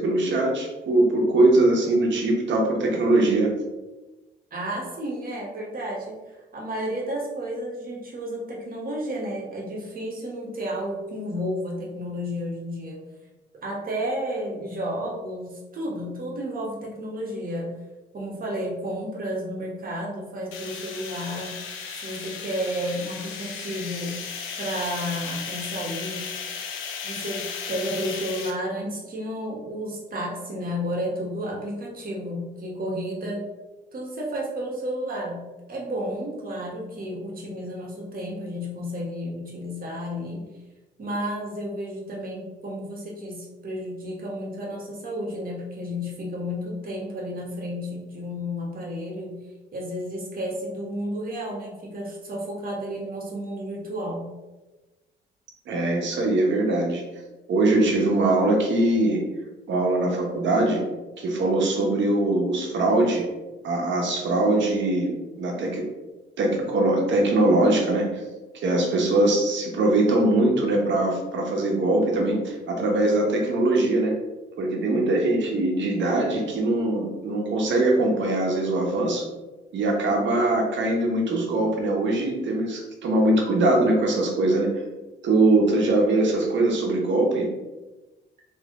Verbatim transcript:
pelo chat, por por coisas assim do tipo e tal, por tecnologia. Ah, sim, é verdade. A maioria das coisas a gente usa tecnologia, né? É difícil não ter algo que envolva tecnologia hoje em dia. Até jogos, tudo, tudo envolve tecnologia. Como eu falei, compras no mercado faz pelo celular. Se você quer um aplicativo para para sair, você pega pelo celular. Antes tinham os táxis, né? Agora é tudo aplicativo de corrida. Tudo você faz pelo celular. É bom, claro, que otimiza nosso tempo, a gente consegue utilizar ali, mas eu vejo também, como você disse, prejudica muito a nossa saúde, né? Porque a gente fica muito tempo ali na frente de um aparelho e às vezes esquece do mundo real, né? Fica só focado ali no nosso mundo virtual. É, isso aí é verdade. Hoje eu tive uma aula que uma aula na faculdade que falou sobre os fraude, a- as fraude na tec, tecnolo- tecnológica, né? Que as pessoas se aproveitam muito, né, para para fazer golpe também através da tecnologia, né? Porque tem muita gente de idade que não, não consegue acompanhar às vezes o avanço e acaba caindo em muitos golpes, né? Hoje temos que tomar muito cuidado, né, com essas coisas, né? Tu, tu já viu essas coisas sobre golpe?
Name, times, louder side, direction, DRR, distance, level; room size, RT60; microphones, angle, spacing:
voice 1, 0.0-3.5 55.7-57.0 57.5-59.2 59.7-60.8 61.2-63.2 63.6-65.9 66.4-68.0 68.6-74.1 74.6-79.2 79.7-84.7 85.2-87.5, right 2 dB, 65° right, 0 dB, 1.1 m, -22 dB
voice 2, 4.5-6.2 6.5-13.0 13.6-17.7 18.1-21.6 22.0-24.2 24.6-26.3 27.0-33.4 33.9-40.4 41.0-49.4 49.7-54.3, equal, 45° right, -2 dB, 1.4 m, -32 dB
sound 1, 20.5-28.5, left 6 dB, 85° left, 0.6 m, -35 dB
3.5 x 3.1 x 3.7 m, 1.1 s
cardioid pair, 90°, 20 cm